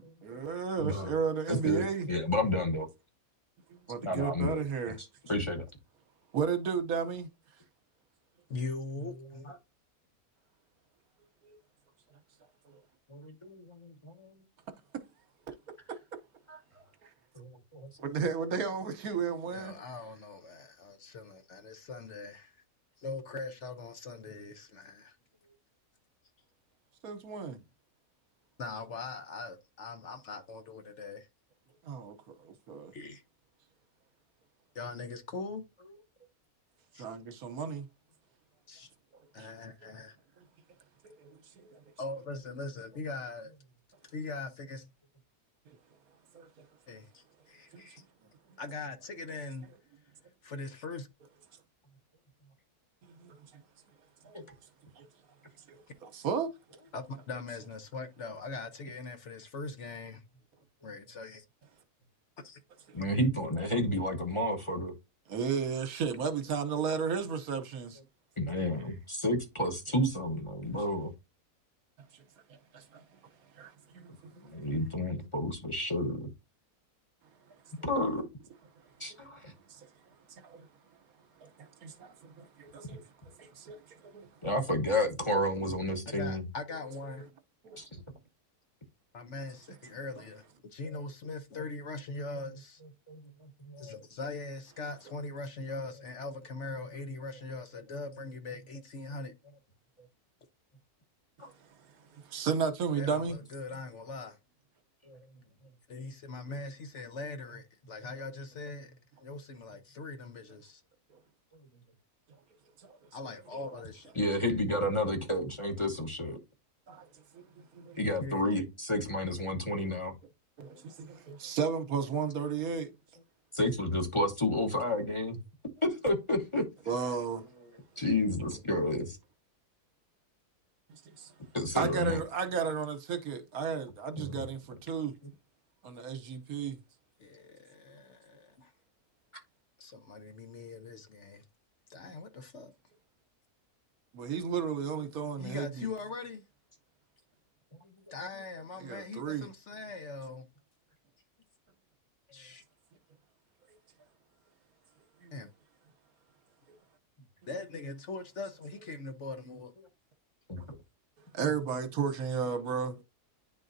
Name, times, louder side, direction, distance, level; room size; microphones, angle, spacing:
voice 1, 0.0-2.1 3.7-5.0 6.3-7.3 11.4-11.6 17.0-17.1 18.0-19.8 27.0-27.6 31.8-32.9 37.0-37.9 39.4-39.5 41.0-41.8 45.7-45.8 46.3-46.5 47.7-47.8 53.2-53.6 54.2-54.3 55.0-55.1 55.7-56.5 65.3-68.0 72.5-73.0 73.6-74.3 77.8-77.9 79.7-79.9 80.3-80.7 81.4-84.3 87.6-87.8 102.1-103.4 112.8-113.0 116.9-117.1 117.3-118.0 120.6-122.9 126.9-127.4 130.9-131.3 131.8-135.1 135.8-136.8 144.1-145.9 148.8-149.5 155.2-155.4 156.7-156.8 160.6-160.7 161.3-163.0, right 6 dB, 70° right, 1.3 m, -34 dB
voice 2, 0.8-1.1 1.5-2.9 4.0-4.6 5.3-5.6 9.5-9.6 13.4-14.4 16.5-16.6 17.3-17.9 54.3-54.4 62.9-64.9 68.4-71.1 74.4-76.3 77.8-78.3 79.0-79.5 84.4-86.4 87.8-87.9 93.1-93.2 93.7-94.0 97.2-97.3 101.4-101.5 105.1-105.2 114.2-116.4 118.0-120.1 123.5-125.4 125.8-126.6 128.0-129.0 131.5-132.2 134.2-134.3 160.5-160.6, left 1 dB, 20° left, 1.0 m, -31 dB
voice 3, 8.5-9.5 19.5-22.5 23.0-25.2 28.6-31.3 32.9-33.2 34.7-35.6 36.9-37.0 38.7-38.9 39.3-40.2 42.0-43.5 44.1-44.9 46.9-48.0 48.6-49.7 50.4-51.1 56.9-60.2 60.8-61.4 62.4-62.6 86.1-87.3 89.1-92.8 93.8-99.3 103.0-104.4 105.9-108.9 109.2-110.8 113.1-114.1 118.2-118.4 120.6-120.9 137.2-138.7 139.8-141.4 141.9-142.7 145.4-146.4 148.1-150.4 152.3-152.6 155.3-155.5 157.5-159.7, left 3 dB, 55° left, 1.0 m, -41 dB
10.5 x 3.7 x 2.6 m
omnidirectional pair, 1.6 m